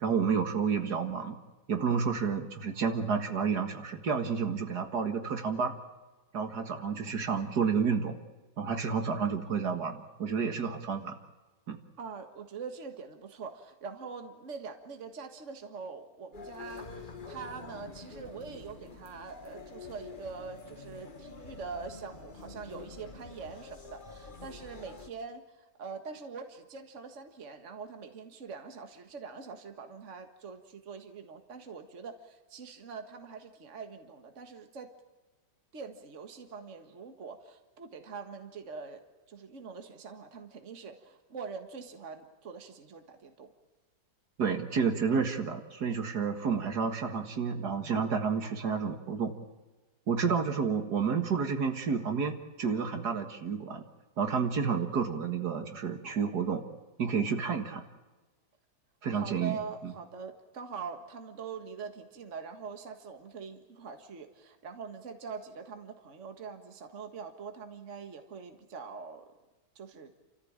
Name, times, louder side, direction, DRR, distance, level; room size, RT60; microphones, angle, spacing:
voice 1, 0.0-1.4 1.7-5.7 6.3-8.2 8.6-11.2 11.7-11.8 44.4-49.3 50.1-53.8 54.2-56.6 57.0-57.8 59.0-59.6 59.8-59.9, right 6 dB, 65° right, 6 dB, 2.3 m, -30 dB
voice 2, 12.0-34.9 35.7-39.0 39.3-43.5 59.1-69.3 69.8-70.1, right 5 dB, 45° right, 6 dB, 2.0 m, -44 dB
sound 1, 16.3-25.1, left 4 dB, 30° left, 1.4 m, -47 dB
29.5 x 14.5 x 8.9 m, 1.2 s
omnidirectional pair, 1.9 m